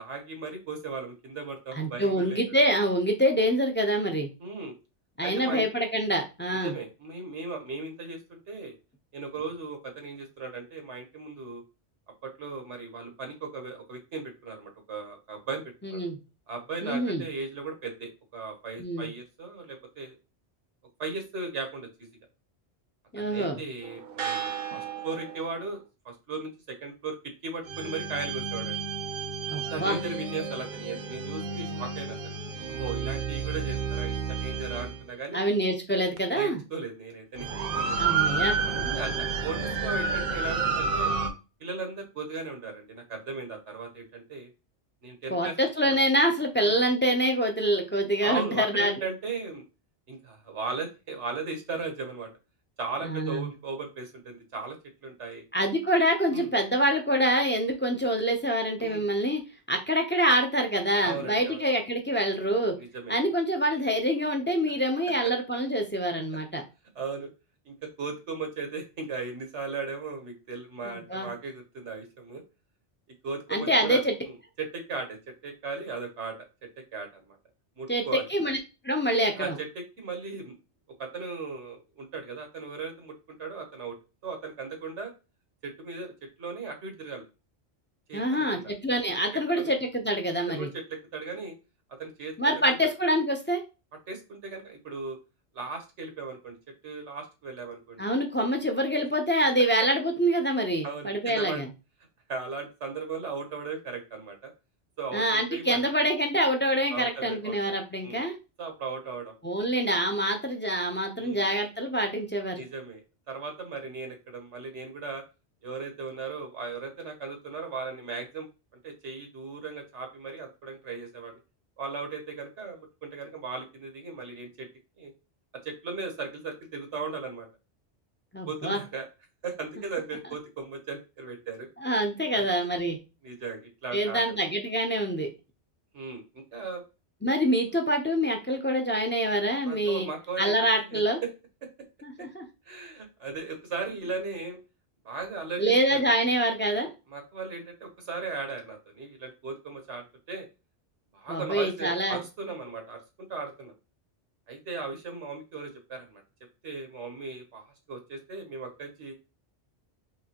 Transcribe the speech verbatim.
ఆగి మరి కోసేవాళ్ళం. కింద పడతాము అంటే భయం కూడా వంగితే లేకుండా. ఆ! వంగితే డేంజర్ కదా మరి. హ్మ్. అయితే అయినా మా ఇం భయపడకండా. ఆ! నిజమే. మేం మేము మేమింత చేస్తుంటే నేనొకరోజు ఒకతను ఏం చేస్తున్నాడంటే మా ఇంటి ముందు అప్పట్లో మరి వాళ్ళు పనికి ఒక వ్య ఒక వ్యక్తిని పెట్టుకున్నారన్నమాట. ఒక ఒక అబ్బాయిని పెట్టుకున్నాడు. హ్మ్. ఆ అబ్బాయి హుహు. నాకంటే ఏజ్‌లో కూడా పెద్దే. ఒక ఫైవ్ హ్మ్. ఫైవ్ ఇయర్సో లేకపోతే ఒక ఫైవ్ ఇయర్స్ గ్యాప్ ఉండొచ్చు ఈజీగా. ఓహో! అతనైతే మరి ఫస్ట్ ఫ్లోర్ ఎక్కేవాడు. ఫస్ట్ ఫ్లోర్ నుంచి సెకండ్ ఫ్లోర్ కిటికీ పట్టుకొని మరి కాయలు కోసేవాడండి. అంత అబ్బా! డేంజర్ విన్యాసాలు అతనియి. నేను చూసి షాక్ అయినాసలు. అమ్మో! ఇలాంటివి కూడా చేస్తారా? ఇంత డేంజరా అనుకున్నా గాని అవి నేర్చుకోలేదు కదా! నేర్చుకోలేదు. నేనైతే నేర్చుకోలేదు. హమ్మయ్య! అంటే అంత ఫోటోస్‌లో ఏంటంటే ఎలా ఉంటుందంటే పిల్లలందరూ కొద్దిగానే ఉండారండి. నాకర్థమైంది ఆ తర్వాతేంటంటే నేను టెన్త్ క్లాస్ క్వార్టర్స్‌లోనైనా అసలు పిల్లలంటేనే కోతుల్ కోతిగా అవును. ఉంటారు నా అక్కడేంటంటే ఇంకా వాళ్ళదే వాళ్ళదే ఇష్టారాజ్యం అన్నమాట. చాలా పెద్ద ఓ ఆ! ఓపెన్ ప్లేస్ ఉంటుంది. చాలా చెట్లుంటాయి. అది కూడా కొంచెం హ్మ్. పెద్దవాళ్ళు కూడా ఎందుకు కొంచెం వదిలేసేవారంటే హ్మ్. మిమ్మల్ని, అక్కడక్కడే ఆడతారు కదా! అవునండి. బయటికి అవును. ఎక్కడికి వెళ్ళరు నిజమే. అని కొంచెం వాళ్ళు ధైర్యంగా ఉంటే మీరేమో ఈ అల్లరి పనులు చేసేవారనమాట. అవును. ఇంకా కోతి కొమ్మచ్చయితే ఇంకా ఎన్ని సార్లు ఆడామో మీకు తెల్ మా అంటే అబ్బా! మాకే గుర్తుంది ఆ విషయము. ఈ కోతి అంటే కొమ్మచ్చి అదే కూడా చెట్టు హ్మ్. చెట్టెక్కి ఆట. చెట్టెక్కాలి అదొక ఆట. చెట్టెక్కే ఆట అన్నమాట. ముట్టుకోవాలి. చెట్టెక్కి మళ్ళీ ఎక్కడం, మళ్ళీ ఆ! ఎక్కడం. చెట్టెక్కి మళ్ళీ ఒకతను ఉంటాడు గదా! అతను ఎవరైతే ముట్టుకుంటాడో అతను ఔట్. సో, అతనికి అందకుండా చెట్టు మీద చెట్టులోనే అటు ఇటు తిరగాలి. ఆహా! చేతికందకుండా. చెట్లోనే. అతను కూడా చెట్టులోనే. చెట్టెక్కుతాడు గదా అతను మరి. కూడా చెట్లెక్కుతాడు గానీ, అతని మరి చేతికందకుండా పట్టేసుకోవడానికొస్తే? పట్టేసుకుంటే గనుక ఇప్పుడు లాస్ట్‌కెళ్ళిపోయామనుకోండి, చెట్టు లాస్ట్‌కి వెళ్ళామనుకోండి. అవును. కొమ్మ చివరికెళ్ళిపోతే అది వేలాడిపోతుంది గదా మరి అవును. కింద పడిపోయేలాగా. పడి అలాంటి సందర్భంలో ఔట్ అవ్వడమే కరెక్ట్ అన్నమాట. సో, ఆ! ఔట్ అంటే అయిపోయి కింద మళ్ళీ పడే కంటే ఔట్ అవ్వడమే ఔట్ కరెక్ట్ అవ్వడం. ఔట్ అనుకునేవారా అవ్వడం. అప్పుడింకా? హ్మ్. సో, అప్పుడు ఔట్ అవ్వడం. పోన్లెండి. ఆ మాత్రం జా ఆ మాత్రం హ్మ్. జాగ్రత్తలు పాటించేవారు. నిజమే. తర్వాత మరి నేనెక్కడం, మళ్ళీ నేను గూడా ఎవరైతే ఉన్నారో ఆహ్, ఎవరైతే నాకు అందుతున్నారో వాళ్ళని మాక్సిమం అంటే చెయ్యి దూరంగా చాపి మరి అందుకోవడానికి ట్రై చేసేవాడిని. వాళ్ళు ఔట్ అయితే గనుక ముట్టుకుంటే గనుక వాళ్ళు కిందకి దిగి మళ్ళీ నేను చెట్టెక్కి ఆ చెట్లోనే సర్కిల్ సర్కిల్ తిరుగుతా ఉండాలన్నమాట. అబ్బా! కోతుల్లాగా. అందుకే దాని పేరు కోతి కొమ్మచ్చి అని పేరు పెట్టారు. ఆ! అంతే గదా మరి. నిజంగా ఇట్లాంటి పేరు దానికి ఆటలు. తగ్గట్టుగానే ఉంది. హ్మ్. ఇంకా మరి మీతో పాటు మీ అక్కలు కూడా జాయిన్ అయ్యేవారా? మా అక్క మీ మా అక్క వాళ్ళేంటంటే అల్లరాటల్లో? అదే ఒకసారి ఇలానే బాగా అల్లరి లేదా చేస్తున్నారు. జాయిన్ అయ్యేవారు కాదా? మా అక్క వాళ్ళేంటంటే ఒక్కసారే ఆడారు నాతోని. ఇలాంటి కోతికొమ్మచ్చి ఆడుతుంటే బాగా బాబోయ్! నాయిస్ చాలా అరుస్తున్నామన్నమాట. అరుచుకుంటూ ఆడుతున్నాం. అయితే ఆ విషయం మా మమ్మీకి ఎవరో చెప్పారన్నమాట. చెప్తే మా మమ్మీ ఫాస్ట్‌గా వచ్చేస్తే మేము అక్కడి నుంచి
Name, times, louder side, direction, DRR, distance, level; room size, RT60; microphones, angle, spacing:
voice 1, 0.0-2.4 4.4-4.7 5.2-5.6 6.6-8.8 9.1-11.6 12.2-16.0 16.5-20.2 21.0-22.1 23.2-27.1 27.4-28.8 29.5-32.2 32.7-35.5 36.3-37.5 37.7-38.0 38.6-41.1 41.6-44.5 45.0-45.5 45.9-46.1 46.6-46.8 48.2-49.7 50.1-52.3 52.8-54.7 55.0-55.4 56.3-56.5 58.8-59.1 61.0-61.6 62.8-63.1 66.9-67.3 67.6-72.4 73.2-76.4 76.8-77.4 77.8-78.3 79.3-80.5 81.0-83.1 83.4-83.9 84.2-85.1 85.6-87.3 88.1-88.7 89.3-89.7 90.5-91.5 91.9-92.8 94.1-95.2 95.5-96.5 96.8-98.2 100.8-101.6 102.3-104.5 105.0-105.9 106.9-107.7 108.0-108.2 108.6-109.3 111.2-111.5 112.6-115.2 115.6-118.5 118.8-121.4 121.8-124.7 125.0-125.1 125.6-127.5 128.5-129.1 129.4-131.7 132.3-132.5 133.2-134.4 135.9-136.8 139.6-141.0 142.6-144.6 145.0-146.1 147.1-150.5 151.1-153.7 154.5-156.2 156.6-159.1, right 4 dB, 85° right, 4 dB, 1.4 m, -37 dB
voice 2, 1.8-4.3 5.2-6.7 15.8-16.2 16.8-17.2 18.8-19.1 23.1-23.6 29.5-30.0 35.3-36.6 38.0-38.6 45.3-49.0 53.0-53.5 55.5-59.4 59.7-62.8 63.1-66.6 70.8-71.3 73.5-74.1 77.9-78.0 78.3-78.6 78.8-79.6 88.1-90.7 92.4-93.6 98.0-101.7 105.1-108.3 109.4-112.6 128.3-128.8 131.8-133.0 133.9-135.3 137.2-140.1 140.4-141.2 142.0-142.4 145.6-146.9 151.3-152.2, right 1 dB, 15° left, 3 dB, 0.5 m, -26 dB
sound 1, 23.8-25.7 27.7-35.0 36.2-36.3 37.4-41.3, right 5 dB, 55° right, 0.8 m, -31 dB
4.7 x 3.2 x 2.9 m, 0.29 s
omnidirectional pair, 1.2 m